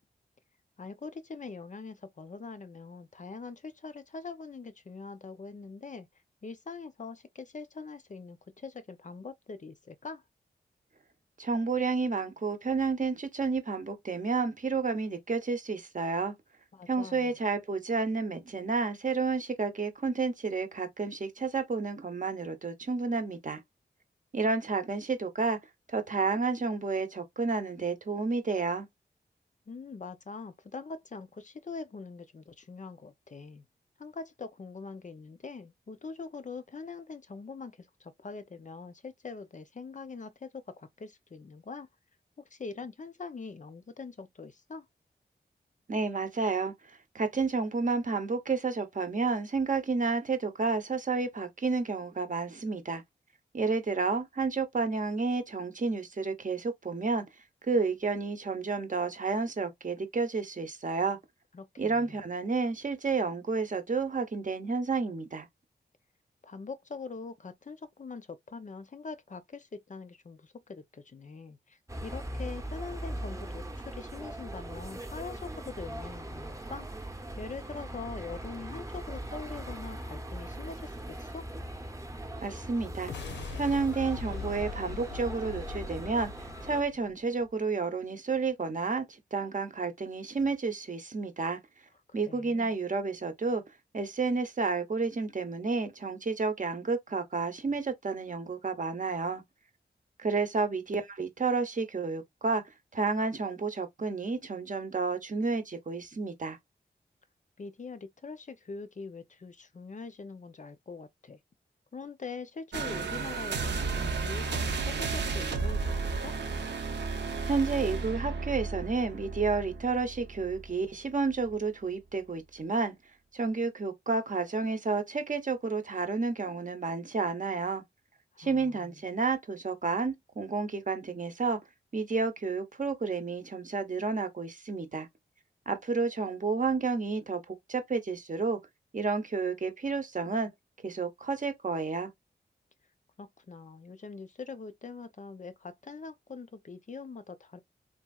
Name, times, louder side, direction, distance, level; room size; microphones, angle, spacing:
voice 1, 0.8-6.1 6.4-10.2 16.7-17.4 29.7-33.6 34.0-41.9 42.5-44.9 61.5-62.2 66.4-76.9 77.4-81.5 92.3-92.7 107.6-111.4 111.9-116.3 128.3-129.0 143.2-147.6, left 4 dB, 45° left, 0.6 m, -43 dB
voice 2, 11.4-16.3 16.9-23.6 24.3-25.6 25.9-28.9 45.9-46.7 47.1-53.0 53.5-57.2 57.7-61.2 61.8-65.5 82.4-83.1 83.5-91.6 92.1-93.6 93.9-99.4 100.2-102.6 102.9-106.6 117.5-122.9 123.3-127.8 128.4-131.6 131.9-135.1 135.7-138.6 138.9-140.5 140.8-142.1, right 4 dB, 45° right, 0.8 m, -31 dB
sound 1, 71.9-86.8, right 1 dB, 15° right, 0.8 m, -40 dB
sound 2, 82.9-87.5, left 5 dB, 85° left, 0.7 m, -41 dB
sound 3, 112.7-120.9 121.3-121.5, right 4 dB, 75° right, 0.7 m, -33 dB
2.9 x 2.6 x 2.3 m
cardioid pair, 55°, 18 cm